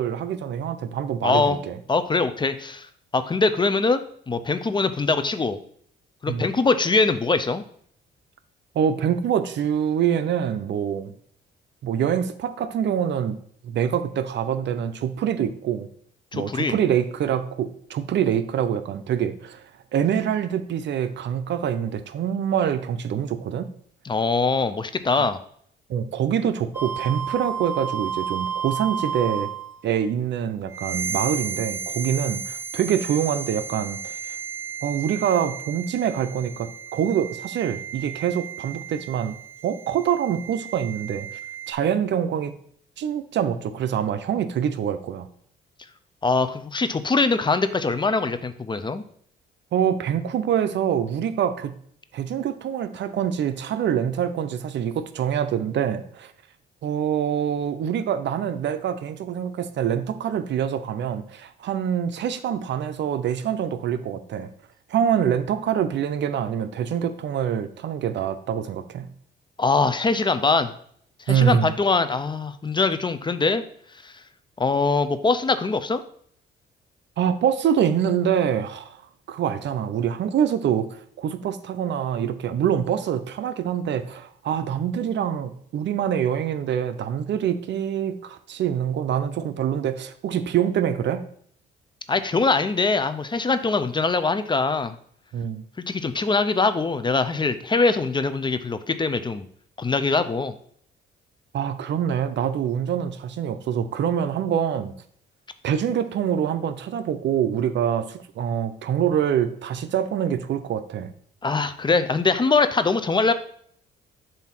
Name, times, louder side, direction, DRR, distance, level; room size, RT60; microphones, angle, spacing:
voice 1, 0.0-1.8 6.3-6.5 8.7-11.1 11.8-13.4 13.6-15.9 16.3-19.6 19.9-23.7 25.9-29.5 29.8-34.1 34.8-39.4 39.6-41.3 41.7-42.5 43.0-45.3 49.7-51.7 52.1-56.3 56.8-64.5 64.9-69.1 71.3-71.7 77.2-79.0 79.3-91.2 95.3-95.6 101.5-104.9 105.6-111.1, right 9 dB, 65° right, 11 dB, 0.6 m, -25 dB
voice 2, 1.2-1.6 1.9-2.9 3.1-5.6 6.2-7.6 16.3-16.8 24.0-25.4 46.2-49.0 69.6-70.7 71.3-73.6 74.0-74.1 74.6-76.0 92.1-94.9 95.9-99.5 99.8-100.6 111.4-113.3, left 3 dB, 25° left, 11 dB, 0.5 m, -22 dB
sound 1, 26.7-29.8 30.7-41.7, right 7 dB, 10° right, 0.8 m, -33 dB
7.3 x 2.8 x 5.9 m, 0.62 s
cardioid pair, 90°, 20 cm